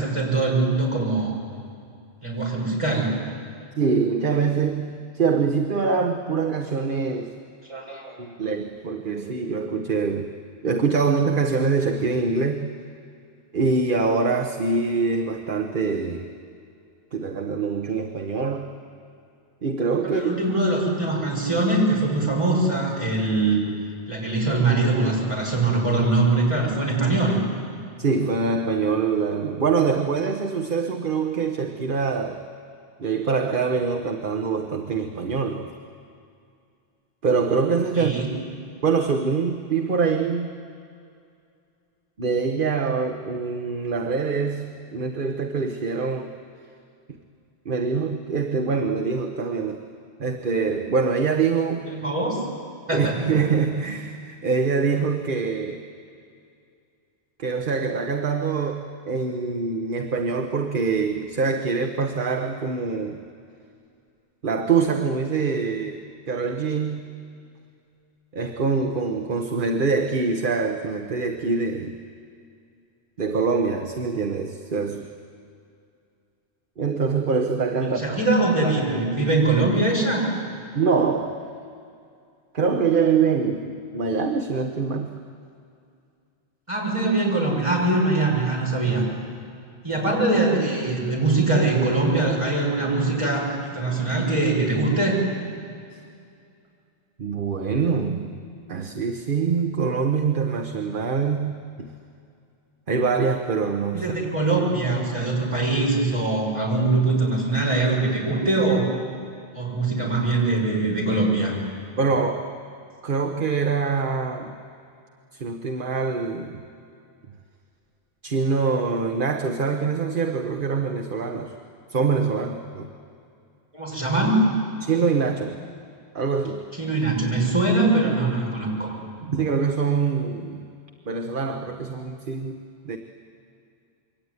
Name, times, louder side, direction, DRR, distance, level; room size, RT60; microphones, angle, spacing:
voice 1, 0.0-1.3 2.2-3.1 7.7-8.2 20.1-23.6 24.1-27.4 37.9-38.3 51.9-52.5 52.9-53.2 77.8-80.2 86.7-89.0 89.8-95.2 103.9-108.9 109.5-111.5 123.7-124.5 126.8-128.9, right 2 dB, 30° right, -3 dB, 6.6 m, -22 dB
voice 2, 3.8-7.3 8.2-10.3 10.6-12.7 13.5-16.3 17.1-18.7 19.6-20.3 28.0-32.5 33.0-35.7 37.2-38.2 38.8-40.5 42.2-46.3 47.6-49.8 50.2-51.9 52.9-55.8 57.4-63.2 64.4-67.1 68.3-72.0 73.2-75.1 76.8-78.0 80.7-81.5 82.5-85.2 95.9-96.0 97.2-98.4 98.7-101.9 102.9-104.1 112.0-112.6 113.0-114.5 115.3-116.6 118.2-121.5 121.9-122.9 124.8-125.6 126.1-126.6 129.2-130.6 131.1-133.0, right 5 dB, 55° right, 5 dB, 1.3 m, -24 dB
27.0 x 23.0 x 9.7 m, 2.4 s
omnidirectional pair, 1.1 m